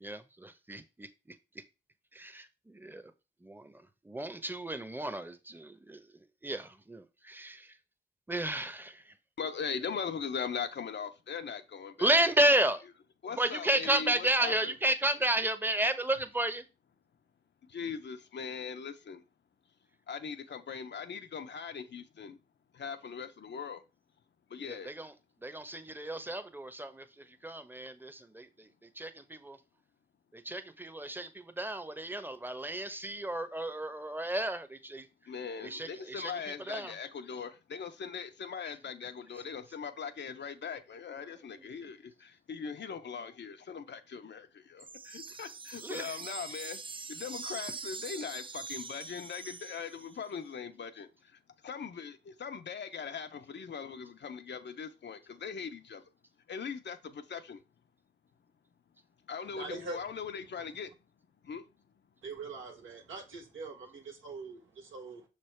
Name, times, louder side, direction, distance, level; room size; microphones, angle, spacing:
voice 1, 0.0-1.1 2.1-3.0 3.4-6.0 6.4-7.8 8.3-9.1 12.0-12.8 13.4-16.6 24.6-25.1 25.4-29.6 30.3-35.1 35.6-36.3 36.7-36.9 45.8-46.2, right 1 dB, 10° right, 1.0 m, -32 dB
voice 2, 9.4-12.1 13.2-14.7 17.7-19.2 20.1-22.4 22.7-23.8 24.5-25.1 35.3-46.8 47.1-56.0 56.5-57.6 59.3-60.9 61.4-61.6, left 6 dB, 60° left, 0.9 m, -40 dB
sound 1, 44.8-50.3, right 4 dB, 25° right, 0.5 m, -43 dB
voice 3, 59.6-60.0 62.2-65.2, right 3 dB, 75° right, 1.7 m, -43 dB
6.1 x 3.4 x 4.5 m
supercardioid pair, 45°, 20 cm